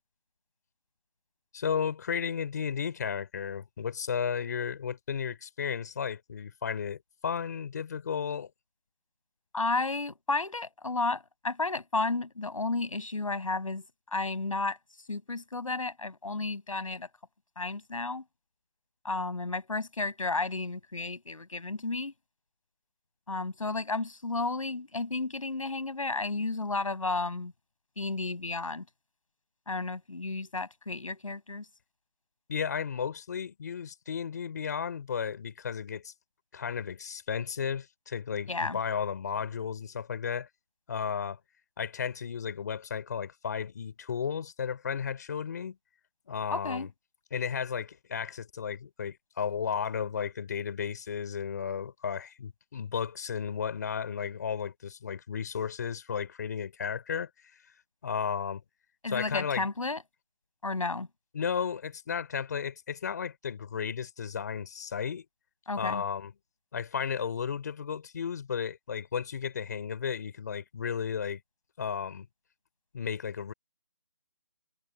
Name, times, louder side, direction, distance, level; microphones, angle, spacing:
voice 1, 1.5-8.5 32.5-36.1 36.5-40.5 40.9-41.4 41.8-45.8 46.3-46.9 47.3-57.3 58.0-58.6 59.1-59.7 61.3-65.2 65.8-66.3 66.7-71.4 71.8-72.3 72.9-73.5, left 7 dB, 35° left, 4.6 m, -34 dB
voice 2, 9.5-14.8 15.1-17.1 17.6-18.2 19.0-22.1 23.3-27.5 28.0-28.8 29.7-31.6 38.5-38.8 46.5-46.9 59.0-60.0 60.6-61.1 65.7-66.0, left 3 dB, 85° left, 7.7 m, -32 dB
hypercardioid pair, 170°, 17 cm